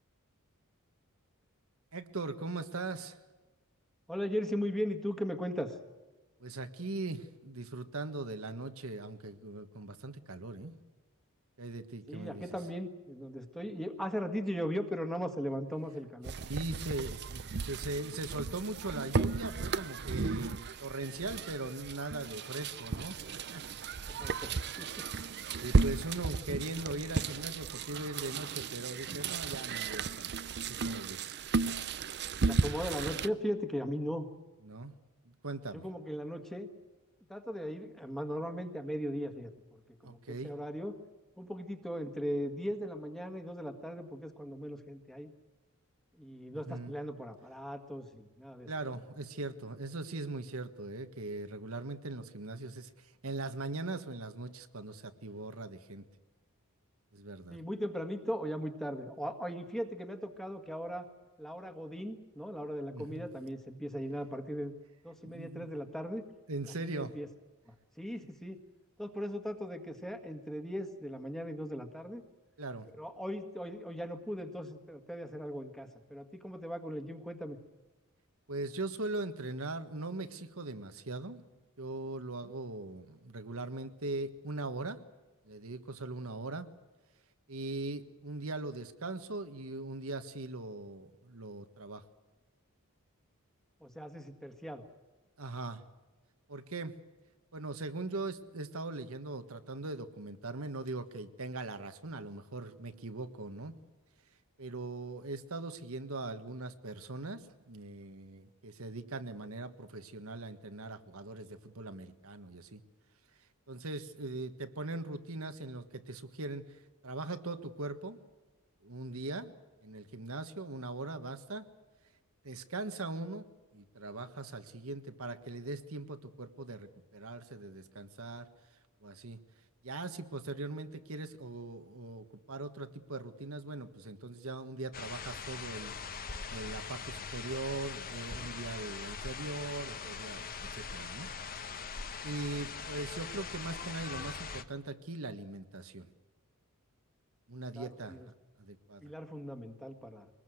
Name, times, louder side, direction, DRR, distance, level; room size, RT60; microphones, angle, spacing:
voice 1, 1.9-3.2 6.4-10.8 11.6-12.4 16.4-23.7 24.1-24.3 25.6-31.4 34.6-34.9 35.2-35.9 40.0-40.5 46.7-46.9 48.7-56.0 57.1-57.6 62.9-63.3 65.2-65.7 66.5-67.1 72.6-72.9 78.5-81.4 81.8-85.0 85.4-86.7 87.5-92.0 95.4-95.8 96.5-97.0 97.5-103.7 104.6-112.8 113.7-118.2 118.8-119.5 119.8-121.6 122.4-123.5 123.7-128.5 129.0-129.4 129.8-136.0 136.5-141.3 142.2-146.1 147.5-149.0, right 2 dB, 70° right, 10 dB, 1.5 m, -40 dB
voice 2, 4.1-5.8 12.1-16.3 24.1-25.1 32.5-34.3 35.7-36.7 37.3-41.0 41.4-45.3 46.2-48.7 57.5-61.1 61.4-64.7 65.0-66.2 66.6-67.3 68.0-68.6 69.0-72.2 73.0-77.6 82.4-82.5 93.8-94.8 138.4-138.5 147.8-148.3 149.0-150.3, equal, ahead, 6 dB, 1.8 m, -38 dB
sound 1, 16.2-33.3, right 4 dB, 50° right, 0.7 m, -34 dB
forest with river in background, 134.9-144.6, left 5 dB, 40° left, 1.2 m, -42 dB
24.0 x 20.0 x 7.9 m, 1.2 s
head